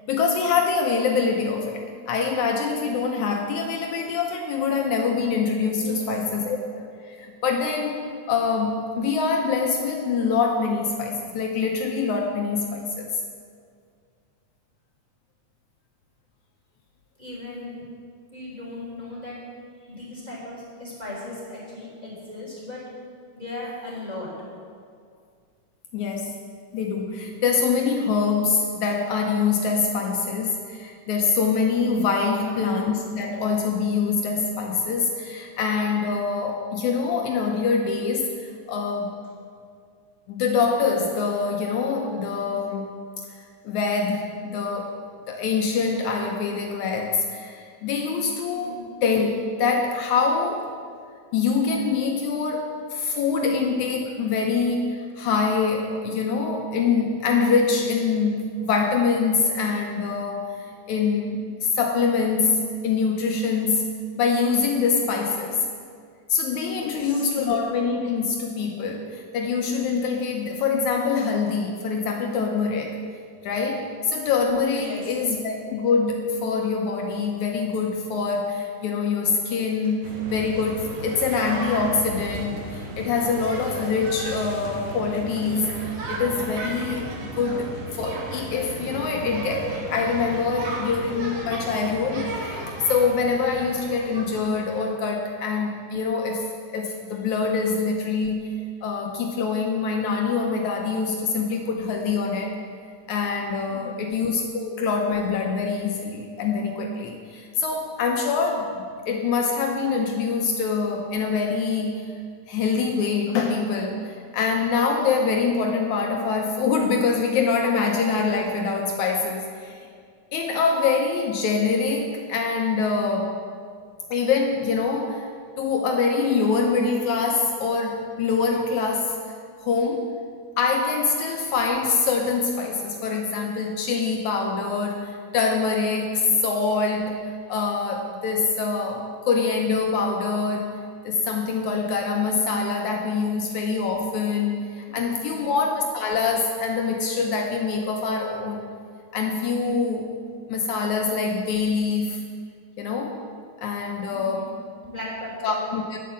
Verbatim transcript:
because we have the availability of it. I imagine if we don't have the availability of it, we would have never been introduced to spices yet. But then um, we are blessed with lot many spices, like literally lot many spices. Even we don't know that these type of spices actually exist, but there are a lot. Yes, they do. There's so many herbs that are used as spices. There's so many wild plants that also be used as spices. And uh, you know, in earlier days, uh, the doctors, the you know, the Ved, the the ancient Ayurvedic Veds, they used to tell that how you can make your food intake very high, you know, in and rich in vitamins and uh, in supplements, in nutritions by using the spices. So they introduced a lot many things to people that you should inculcate. For example, haldi, for example, turmeric, right? So turmeric Yes. is very good for your body, very good for you know your skin, very good. It's an antioxidant. It has a lot of rich uh, qualities. It is very good for if you know it, it get. I remember during my childhood. So whenever I used to get injured or cut, and you know if if the blood is literally uh, keep flowing, my nani or my dadi used to simply put haldi on it, and uh, it used to clot my blood very easily and very quickly. So I'm sure it must have been introduced uh, in a very healthy way to people. And now they're a very important part of our food because we cannot imagine our life without spices. In a very generic and uh, even you know to a very lower middle class or lower class home, I can still find certain spices, for example chili powder, turmeric, salt, uh, this uh, coriander powder, there's something called garam masala that we use very often, and few more masalas and the mixture that we make of our own, and few masalas like bay leaf, you know, and uh, Black pepper.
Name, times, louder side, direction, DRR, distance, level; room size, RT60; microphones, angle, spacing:
voice 1, 0.1-13.2 25.9-26.4 26.7-39.2 40.3-43.0 43.7-44.9 45.3-49.3 49.6-50.7 51.3-63.9 64.2-65.7 66.3-73.0 73.4-92.3 92.9-98.4 98.8-102.5 103.1-112.1 112.5-119.8 120.3-123.4 124.1-125.3 125.6-129.2 129.6-130.1 130.6-137.2 137.5-140.8 141.0-148.6 149.1-150.1 150.5-152.2 152.8-153.2 153.6-154.5 155.4-156.0, left 5 dB, 75° left, 2 dB, 2.1 m, -24 dB
voice 2, 5.8-6.1 17.2-17.7 18.3-19.4 19.9-22.8 23.3-24.3 32.2-32.6 48.5-48.9 66.7-67.3 74.7-75.0 103.7-104.1 144.9-145.5 154.1-155.6, left 2 dB, 15° right, -7 dB, 3.2 m, -37 dB
sound 1, 80.0-94.9, right 2 dB, 50° right, 2.3 m, -34 dB
9.3 x 8.8 x 7.1 m, 2.1 s
omnidirectional pair, 3.6 m